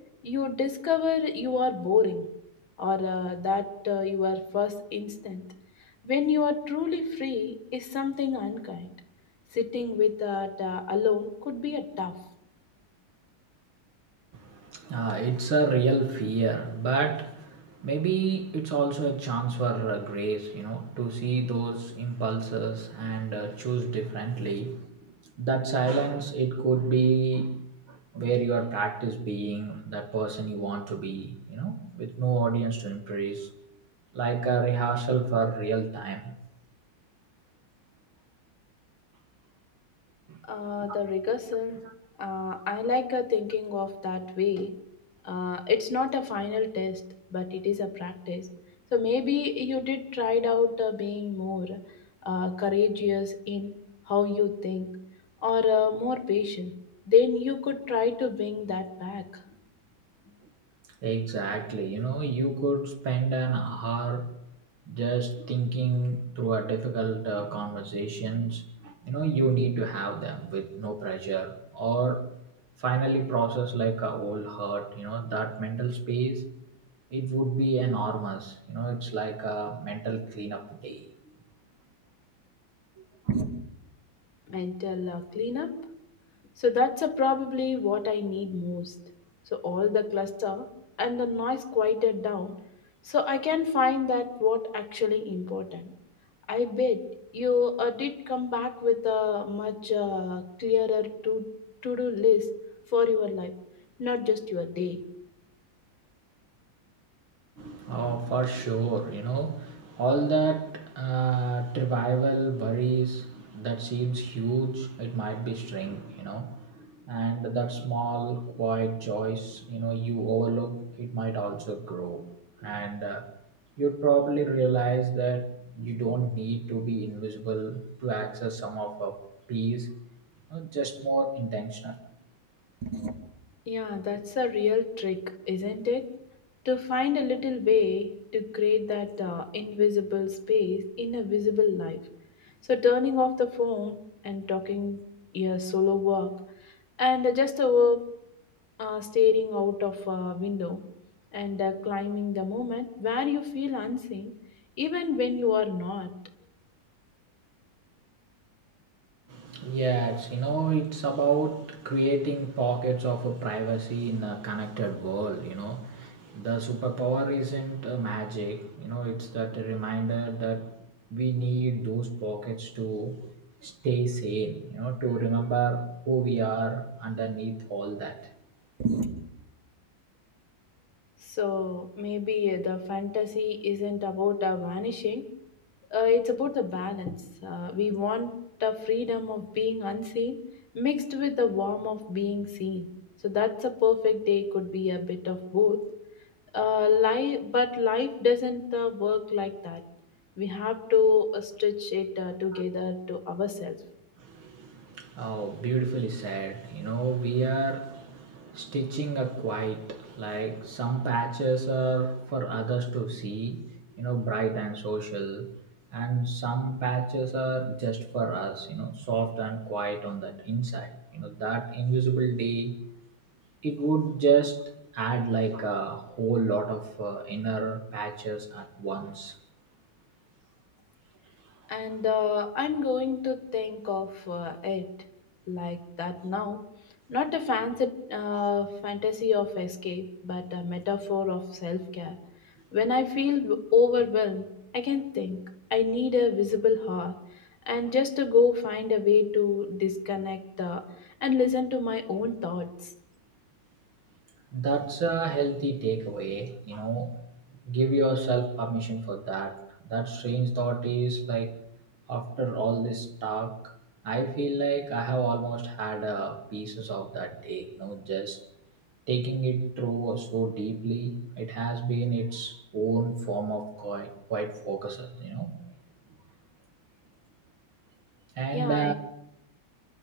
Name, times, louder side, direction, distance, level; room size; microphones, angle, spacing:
voice 1, 0.2-2.3 2.8-5.4 6.0-8.9 9.5-12.1 40.5-41.8 42.2-44.7 45.2-47.0 47.3-48.4 48.9-51.8 52.2-53.7 54.1-54.9 55.4-56.7 57.1-59.2 84.5-85.7 86.6-88.9 89.5-90.7 91.0-92.5 93.0-95.9 96.5-97.0 97.3-101.5 101.8-102.5 102.9-103.5 104.0-105.0 133.7-136.1 136.7-142.0 142.7-144.0 144.2-145.0 145.3-146.3 147.0-148.0 148.8-150.8 151.3-154.3 154.8-156.1 181.3-185.3 185.9-190.4 190.7-192.9 193.2-195.8 196.5-199.8 200.4-203.8 231.7-234.9 235.5-236.6 237.1-242.2 242.7-244.5 244.7-245.4 245.7-247.2 247.7-250.8 251.2-252.7 278.5-278.9, left 6 dB, 80° left, 2.6 m, -27 dB
voice 2, 14.3-27.6 27.9-33.5 34.1-36.3 40.3-40.4 61.0-64.3 64.9-72.2 72.8-76.5 77.1-81.1 83.3-83.5 107.6-122.2 122.6-123.3 123.8-125.5 125.8-129.2 129.5-129.9 130.5-132.0 132.8-133.1 159.3-170.8 171.1-173.3 173.6-178.2 178.8-179.1 202.5-202.6 204.2-215.5 215.9-222.8 223.6-224.6 224.9-229.4 238.3-238.4 254.5-257.1 257.7-259.6 259.9-261.5 262.1-263.7 264.0-268.4 269.1-275.5 278.4-278.9, right 4 dB, 85° right, 2.9 m, -29 dB
28.5 x 12.0 x 9.2 m
omnidirectional pair, 2.1 m